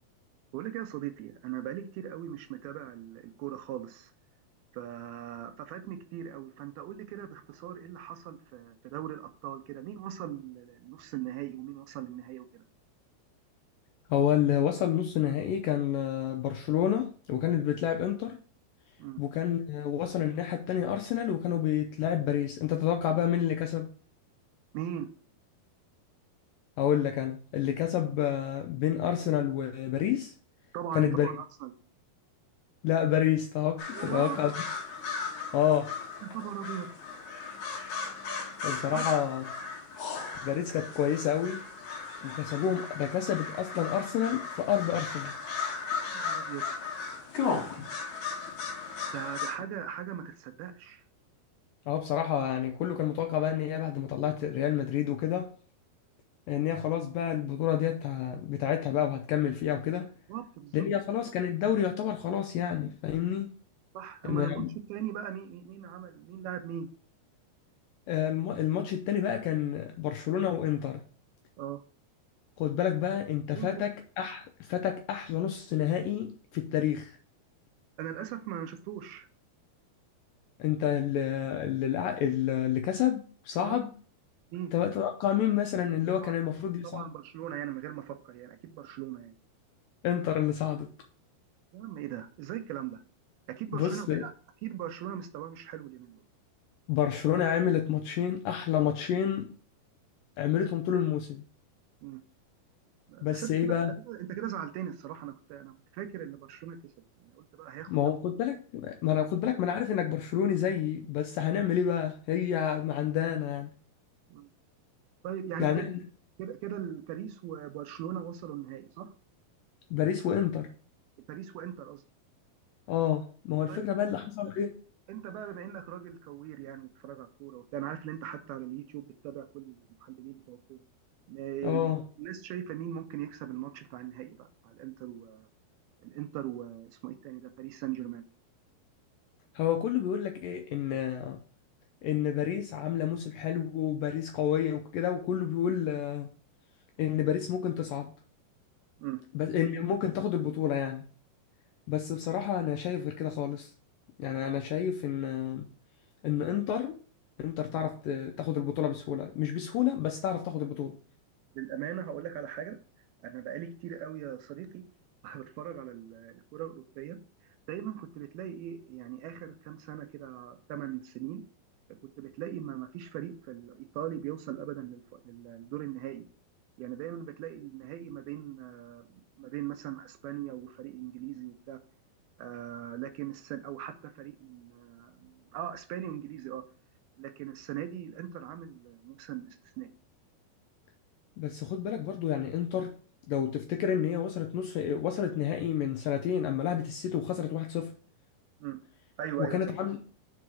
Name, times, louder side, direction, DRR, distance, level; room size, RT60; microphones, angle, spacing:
voice 1, 0.5-4.1 4.7-12.6 19.0-19.2 24.7-25.1 30.7-31.7 33.9-34.4 36.2-36.9 38.9-39.1 46.1-46.7 49.1-51.0 60.3-60.9 63.9-64.6 64.9-66.9 71.6-71.8 73.5-73.8 78.0-79.3 83.6-83.8 84.5-84.7 86.2-86.4 86.8-89.3 91.7-93.0 93.5-94.3 94.6-96.2 102.0-102.2 103.1-103.7 104.1-106.8 107.2-108.2 114.3-114.5 115.2-116.0 116.4-119.1 121.3-122.0 123.7-124.1 125.1-130.8 131.3-131.9 132.2-135.5 136.0-138.2 149.0-149.2 161.5-162.8 163.2-164.8 165.2-167.2 167.7-171.4 172.2-176.3 176.8-181.8 182.4-186.6 187.2-189.9 198.6-198.8 199.2-199.7, right 11 dB, 80° right, 9 dB, 2.4 m, -39 dB
voice 2, 14.1-18.4 19.2-23.9 26.8-30.3 31.0-31.3 32.8-34.6 35.5-35.9 38.6-39.4 40.4-41.6 42.2-45.3 51.9-55.5 56.5-60.1 60.7-63.5 64.2-64.7 68.1-71.0 72.6-73.9 74.2-77.1 80.6-83.9 84.7-87.1 90.0-90.9 93.7-94.2 96.9-99.5 100.4-101.4 103.2-103.9 107.9-113.7 115.6-116.0 119.9-120.7 122.9-124.7 131.6-132.0 139.6-141.4 142.0-146.3 147.0-148.1 149.4-151.0 151.9-153.7 154.2-155.7 156.2-157.0 157.4-160.9 191.4-192.9 193.3-197.9 199.4-200.0, left 10 dB, 85° left, 5 dB, 2.0 m, -29 dB
sound 1, 33.8-49.6, left 5 dB, 60° left, 2.3 m, -36 dB
5.1 x 4.7 x 6.2 m, 0.41 s
omnidirectional pair, 4.6 m